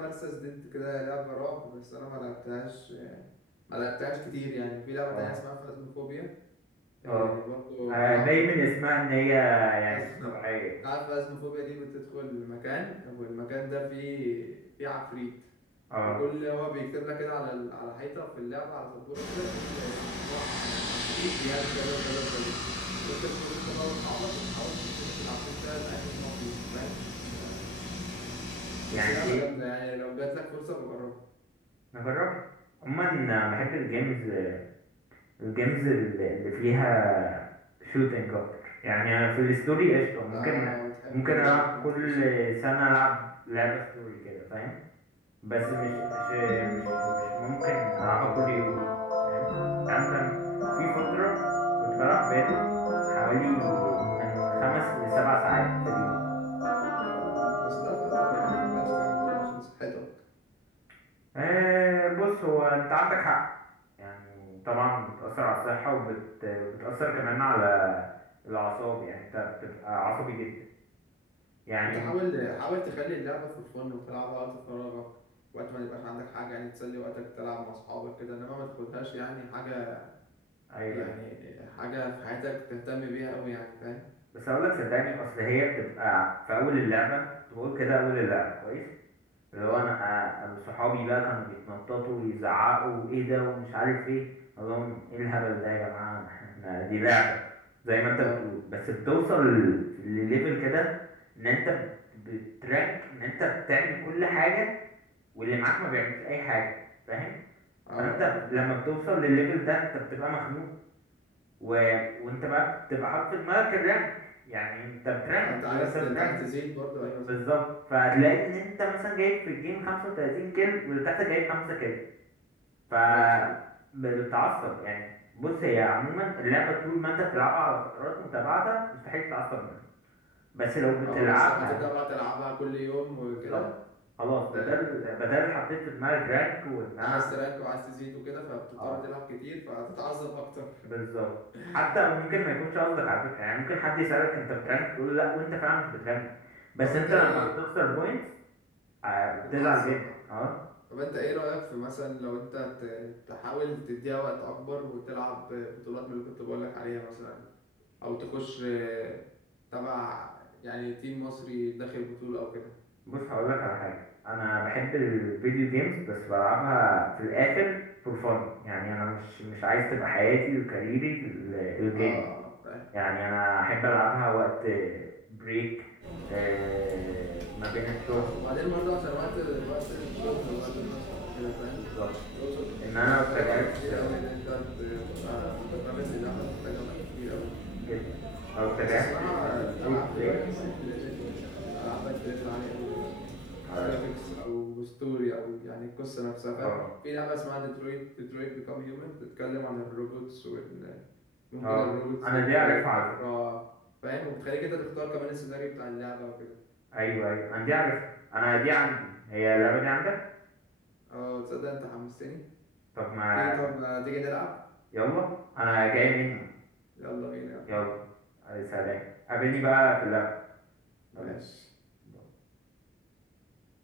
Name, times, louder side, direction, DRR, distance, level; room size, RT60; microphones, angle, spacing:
voice 1, 0.0-3.2 3.7-6.3 7.0-8.5 9.9-10.3 10.8-15.3 16.0-22.5 23.0-27.0 28.9-31.1 40.3-41.8 42.2-42.4 45.6-46.1 57.1-60.0 71.8-73.5 73.7-75.0 75.5-80.0 80.9-84.1 89.7-89.9 98.1-98.4 107.9-108.7 115.4-117.4 123.1-123.5 131.0-133.7 134.5-135.1 137.0-140.7 141.5-142.0 146.8-147.5 149.5-150.1 150.9-157.4 158.0-159.2 159.7-160.3 160.6-162.7 171.9-173.0 178.1-181.8 183.0-187.5 188.8-193.1 193.7-196.7 197.0-201.0 201.5-203.6 204.0-206.5 211.1-212.4 213.3-214.6 216.0-216.4 217.0-217.8 218.8-218.9 221.2-221.7, left 1 dB, 65° left, -1 dB, 0.9 m, -36 dB
voice 2, 7.9-10.7 15.9-16.2 27.3-27.7 28.9-29.4 31.9-32.3 32.8-34.6 35.4-37.4 37.8-40.7 41.1-44.7 45.4-48.8 49.3-49.5 49.9-51.3 51.9-52.6 53.1-56.2 61.3-63.4 64.0-66.1 66.4-68.0 68.4-70.5 71.7-72.1 80.7-81.1 84.4-88.9 89.5-94.2 94.6-97.4 97.8-100.9 101.4-104.7 105.3-106.7 107.1-107.3 108.0-110.6 111.6-114.1 114.5-116.3 117.3-117.6 117.9-122.0 122.9-123.5 123.9-125.1 125.3-129.8 130.5-131.8 133.5-133.6 134.2-137.3 138.8-139.0 140.8-141.3 141.7-148.2 149.0-150.0 150.3-150.5 163.1-164.0 164.2-172.2 172.9-175.6 176.3-178.3 181.7-182.1 182.8-184.1 187.8-188.0 188.5-190.4 193.6-193.9 196.6-196.8 201.6-201.9 202.2-203.0 206.9-208.0 208.3-210.1 213.0-213.6 214.9-215.3 215.6-216.4 217.7-218.0 218.4-219.0 219.3-220.3 221.1-221.3, right 2 dB, 15° right, -5 dB, 0.9 m, -28 dB
sound 1, 19.1-29.3, left 1 dB, 90° left, 1.0 m, -36 dB
sound 2, 45.6-59.5, equal, 30° left, 1.2 m, -30 dB
Conversation / Chatter / Crowd, 176.0-194.4, right 1 dB, 90° right, 0.7 m, -39 dB
4.5 x 3.2 x 2.3 m, 0.71 s
head